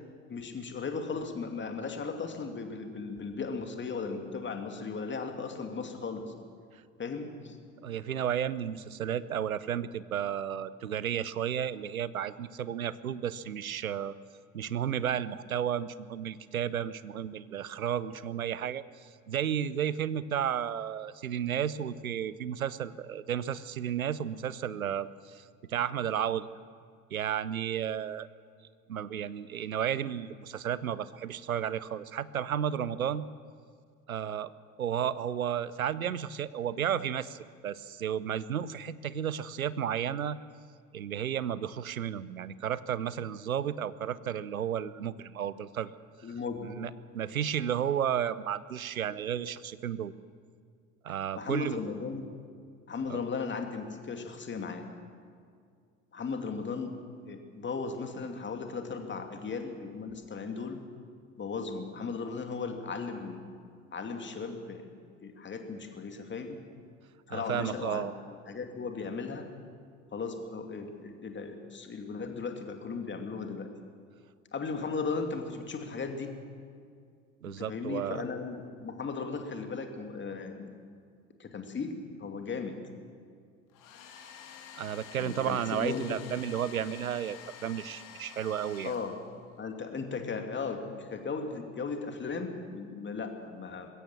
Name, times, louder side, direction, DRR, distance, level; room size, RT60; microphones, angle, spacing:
voice 1, 0.3-6.3 7.0-7.6 46.2-46.7 51.4-52.3 52.9-54.9 56.1-60.8 61.4-63.5 63.9-64.9 65.2-66.6 67.3-69.5 70.1-73.7 74.5-76.4 77.4-80.7 81.4-82.8 85.2-86.2 88.8-89.2 89.6-93.9, left 4 dB, 25° left, 5 dB, 2.6 m, -36 dB
voice 2, 7.8-14.2 14.5-26.5 27.1-28.3 28.9-33.3 34.1-34.5 34.8-40.4 40.9-45.9 46.6-50.1 51.0-51.8 53.1-53.2 67.3-68.1 77.4-78.2 84.8-88.9, right 9 dB, 85° right, 18 dB, 0.7 m, -33 dB
Domestic sounds home sounds, 83.7-89.6, left 8 dB, 50° left, 2.7 m, -49 dB
21.5 x 16.5 x 7.4 m, 2.2 s
figure-of-eight pair, 65°, 41 cm